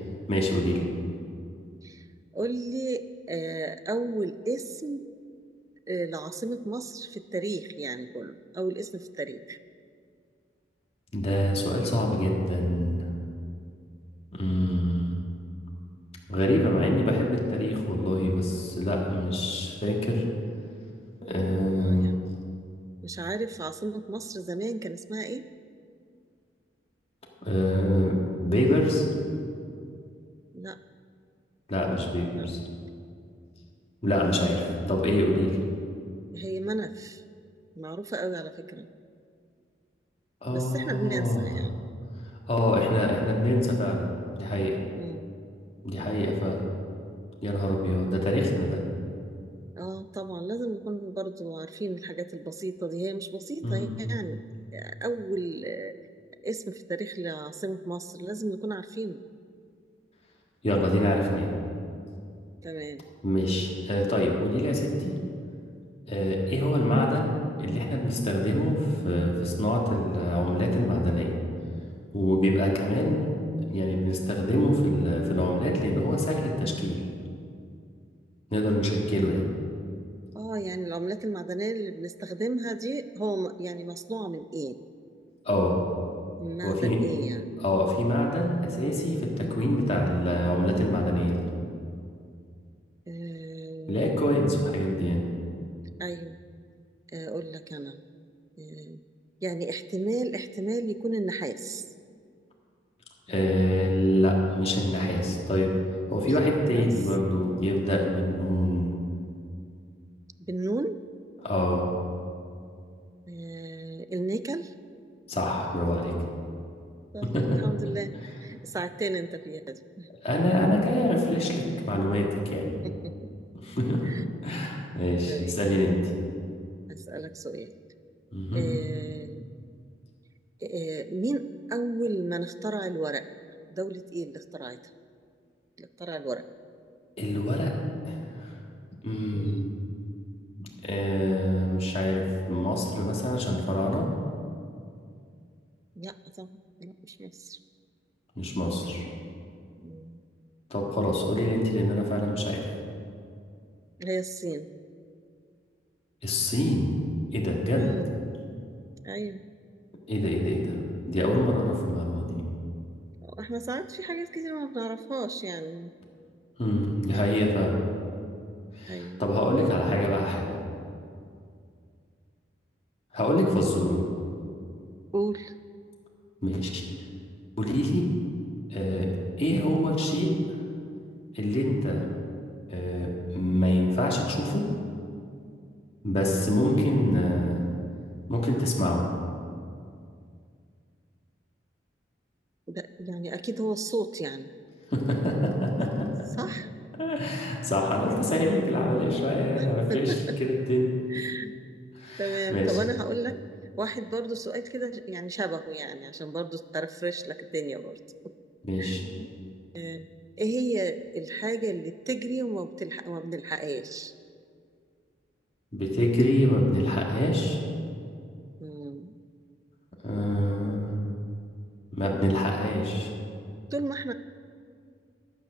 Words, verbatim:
ماشي قولي لي. قول لي آه، أول اسم آه، لعاصمة مصر في التاريخ، يعني كله أول اسم في التاريخ. ده سؤال صعب جدا. مم. غريبة مع إني بحب التاريخ والله، بس لأ مش فاكر. اه يعني أم... مش عارف عاصمة مصر زمان كان اسمها إيه؟ أم... بيبرز. لا. لا مش لا، بيبرز. لا مش عارف، طب إيه قوليلي. هي منف، معروفة قوي على فكرة، بس إحنا بننسى يعني. آه آه إحنا إحنا بننسى فعلا، دي حقيقة. مم. دي حقيقة فعلا. يا نهار أبيض، ده تاريخنا ده. اه طبعا لازم نكون برضو عارفين الحاجات البسيطة دي، هي مش بسيطة مم. يعني. أول آه، اسم في التاريخ لعاصمة مصر لازم نكون عارفينه. يلا دي عرفناها. تمام. مش آه طيب قوليلي يا ستي، آه إيه هو المعدن اللي إحنا بنستخدمه في في صناعة العملات المعدنية، وبيبقى كمان يعني بنستخدمه في ال- في العملات لأن هو سهل التشكيل، نقدر نشكله يعني. اه يعني العملات المعدنية اللي بنستخدمها دي هو م- يعني مصنوعة من ايه؟ اه من هو معدن في ايه يعني؟ اه في معدن أساسي في التكوين بتاع العملات المعدنية دي، اللي هي آه الكوينز والحاجات دي يعني. ايوه. آه، اقول لك انا. آه يعني احتمال احتمال يكون النحاس. آه لا مش النحاس. طيب هو في مش واحد تاني النحاس. برضو بيبدأ بالنون. بالنون. اه آه النيكل. صح، برافو عليك. طب الحمد لله، ساعدتني انت فيها دي. انا انا كده ريفرش لك معلوماتك يعني. ماشي تمام. اسأليني انت. اسالك سؤال. مهم. آه آه مين اول من اخترع الورق؟ دولة ايه اللي اخترعتها، اللي اخترع الورق؟ الورق. مم. مم. آه مش عارف، مصر مثلا عشان الفراعنة. لا طبعا، لا مش مصر. مش مصر. مم. طب خلاص قولي لي انت لان انا فعلا مش عارف. هي الصين. الصين. ايه ده بجد؟ مم. ايوه. ايه ده ايه ده ايه ده، دي اول مرة اعرف المعلومة دي. احنا ساعات في حاجات كتير ما بنعرفهاش يعني. مم. دي حقيقة فعلا. ايوه. طب هقول لك على حاجة بقى حلوة. هقول لك فزورة. قول. ماشي قولي لي، آه ايه هو الشيء اللي انت آه ما ينفعش تشوفه بس ممكن آه ممكن تسمعه. ده يعني اكيد هو الصوت يعني. صح. صح، انا قلت اسهل لك العمليه شويه يعني، افرش لك كده الدنيا. تمام. طب ماشي. انا هقول لك واحد برضو سؤال كده يعني شبهه، يعني عشان برضو ترفرش لك الدنيا برضو. ماشي. آه، ايه هي الحاجة اللي بتجري وما بتلحق وما بنلحقهاش؟ بتجري ما بنلحقهاش. مم. آه ما بنلحقهاش. طول ما احنا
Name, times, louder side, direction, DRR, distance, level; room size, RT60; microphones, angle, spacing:
voice 1, 0.3-0.8 11.1-13.1 14.3-15.1 16.3-20.2 21.2-22.1 27.4-29.1 31.7-32.6 34.0-35.6 40.4-41.5 42.5-44.1 44.4-44.8 45.8-46.6 47.4-48.8 53.6-53.9 60.6-61.5 63.2-65.1 66.1-67.3 67.6-71.3 72.1-73.3 73.7-77.0 78.5-79.4 85.4-85.8 86.6-87.0 87.6-91.4 93.9-95.2 103.3-105.7 106.1-108.9 111.4-111.8 115.3-116.1 117.3-117.6 120.2-122.7 123.6-124.1 124.4-126.0 128.3-128.7 137.2-137.7 138.0-138.5 139.0-139.7 140.6-144.1 148.3-149.0 150.7-152.7 156.2-156.9 157.3-157.9 160.1-160.8 161.1-162.4 166.6-167.8 168.8-170.6 173.1-174.0 176.4-176.8 177.6-178.1 178.7-179.1 179.4-180.3 181.3-182.1 182.7-184.7 186.0-187.7 188.3-189.0 194.9-196.1 197.0-200.1 200.4-200.9 201.9-202.8 208.6-209.0 215.7-217.6 220.0-221.0 221.9-223.1, left 1 dB, 35° left, -1 dB, 1.7 m, -26 dB
voice 2, 2.3-5.1 5.9-9.6 21.5-22.2 23.0-25.5 30.5-30.8 32.4-32.5 36.3-37.2 37.8-38.9 40.5-41.8 45.0-45.3 45.9-46.2 49.8-54.4 54.7-55.9 56.4-59.2 62.6-63.0 80.3-84.8 86.4-87.6 93.1-94.3 96.0-96.4 97.1-98.0 98.6-99.0 99.4-101.8 106.2-106.3 106.7-106.9 110.4-111.0 113.3-114.7 117.1-117.4 117.6-118.1 118.4-120.1 122.8-123.3 123.8-124.4 125.3-125.6 126.9-127.7 128.5-129.5 130.6-133.3 133.7-134.8 135.8-136.5 139.3-139.7 146.0-147.6 149.8-150.2 154.0-154.7 157.7-158.1 159.0-159.4 163.2-165.9 168.9-169.3 175.1-175.5 186.2-186.5 192.7-194.5 196.4-196.7 199.6-200.4 201.1-201.5 202.2-203.4 203.8-208.0 208.8-209.3 209.7-210.1 210.4-214.1 218.6-219.1 223.7-224.1, right 2 dB, 20° right, 13 dB, 0.3 m, -33 dB
11.0 x 8.9 x 6.2 m, 2.3 s
head